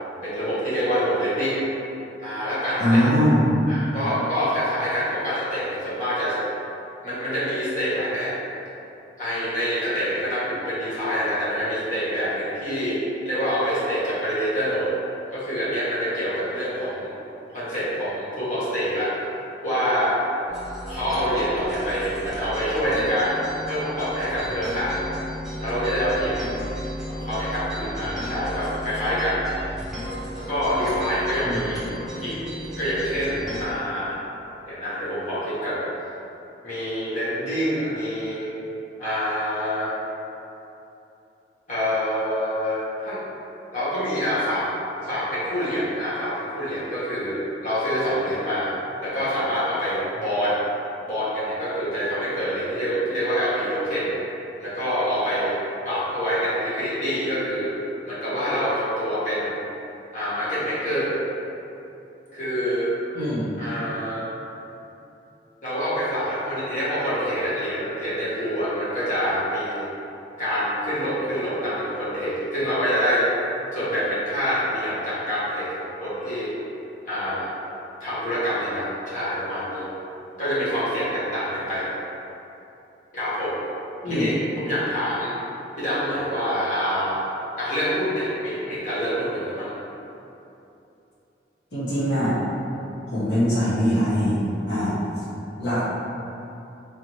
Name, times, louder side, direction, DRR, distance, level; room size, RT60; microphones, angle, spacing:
voice 1, 0.2-1.7 2.2-3.0 3.7-6.4 7.0-8.4 9.2-14.9 15.3-17.1 17.5-19.1 19.6-20.2 20.8-25.0 25.6-26.5 27.1-29.4 30.3-31.8 32.2-32.4 32.8-34.2 34.7-35.8 36.6-38.5 39.0-39.9 41.7-43.2 43.7-44.7 45.0-48.7 49.0-50.6 51.1-54.1 54.6-55.6 55.8-57.7 58.0-59.6 60.1-61.1 62.3-62.9 63.6-64.3 65.6-69.9 70.4-73.3 73.7-76.5 77.0-77.6 78.0-79.9 80.4-81.9 83.1-83.6 84.0-85.3 85.8-87.3 87.6-89.7, equal, 45° left, -11 dB, 1.4 m, -26 dB
voice 2, 2.8-3.5 31.4-31.6 63.1-63.5 84.0-84.2 91.7-92.4 93.1-94.9 95.6-95.8, equal, 65° left, -11 dB, 1.3 m, -22 dB
sound 1, 20.5-33.6, equal, ahead, 0.7 m, -34 dB
4.1 x 2.8 x 3.1 m, 2.9 s
head